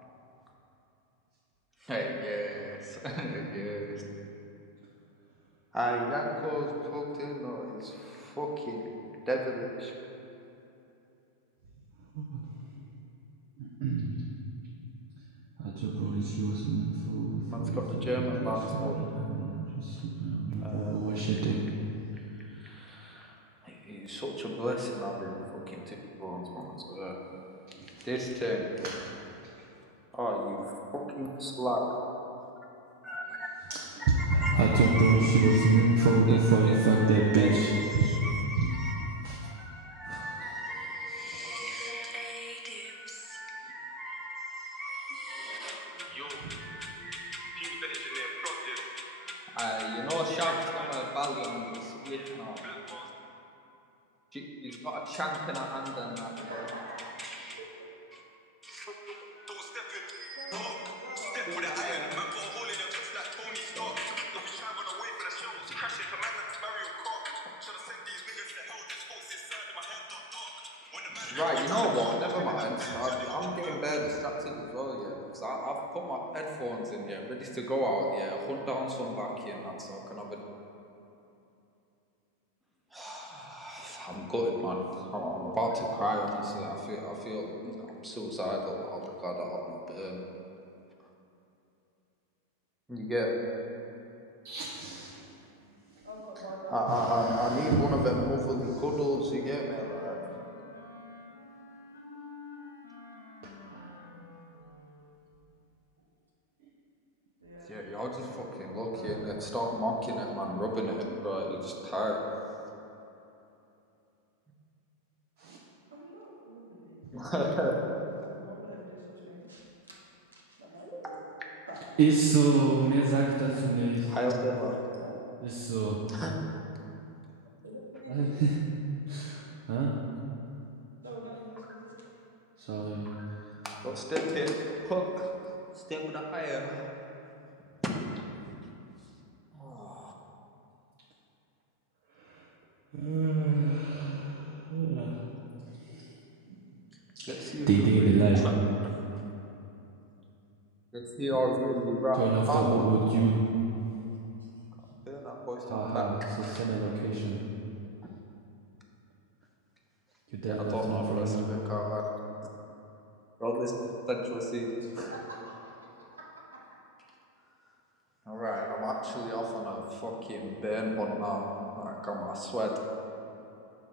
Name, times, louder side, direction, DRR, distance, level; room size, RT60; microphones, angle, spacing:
voice 1, 1.8-4.0 5.7-8.8 9.3-9.9 17.5-19.1 20.6-21.1 22.5-23.4 23.6-27.2 28.0-28.7 30.1-31.8 33.0-33.5 34.0-34.1 34.4-53.1 54.3-56.7 57.2-57.3 58.1-58.2 58.6-67.3 67.6-80.4 82.9-90.2 92.9-93.3 96.7-100.2 107.7-112.3 117.1-117.8 118.1-118.2 120.9-121.1 124.1-124.8 126.1-126.4 132.8-135.3 135.9-137.0 137.8-137.9 138.3-138.4 139.5-140.1 147.3-148.5 148.8-149.2 150.9-152.2 152.5-152.9 155.1-156.1 156.4-156.9 160.5-162.1 163.4-163.7 164.1-165.0 168.3-171.5 171.8-172.8, equal, 5° right, -2 dB, 0.9 m, -34 dB
voice 2, 13.6-14.2 15.6-21.6 27.7-27.9 28.8-28.9 33.9-38.1 38.6-38.7 39.2-39.4 40.1-40.3 46.4-46.5 94.4-95.3 96.9-97.9 103.7-104.0 115.4-115.6 122.0-124.2 125.4-126.0 128.1-128.6 129.1-129.9 132.6-133.1 142.2-142.4 142.9-145.3 145.9-146.1 146.5-146.6 147.2-148.4 152.2-153.4 155.6-157.4 160.3-161.5, right 4 dB, 50° right, -1 dB, 0.6 m, -27 dB
voice 3, 56.4-57.0 57.6-57.7 60.4-61.5 95.1-95.8 96.0-97.7 107.4-107.8 108.9-109.8 115.9-120.0 120.3-121.2 121.7-121.8 125.0-125.1 127.6-128.4 131.0-131.9 154.4-154.5 154.8-154.9 164.8-165.2 166.1-166.2 168.4-169.2, right 1 dB, 75° right, -3 dB, 1.1 m, -45 dB
Wind instrument woodwind instrument, 98.4-105.1, left 3 dB, 75° left, 0.8 m, -49 dB
5.9 x 3.8 x 6.1 m, 2.8 s
figure-of-eight pair, 90°, 0 cm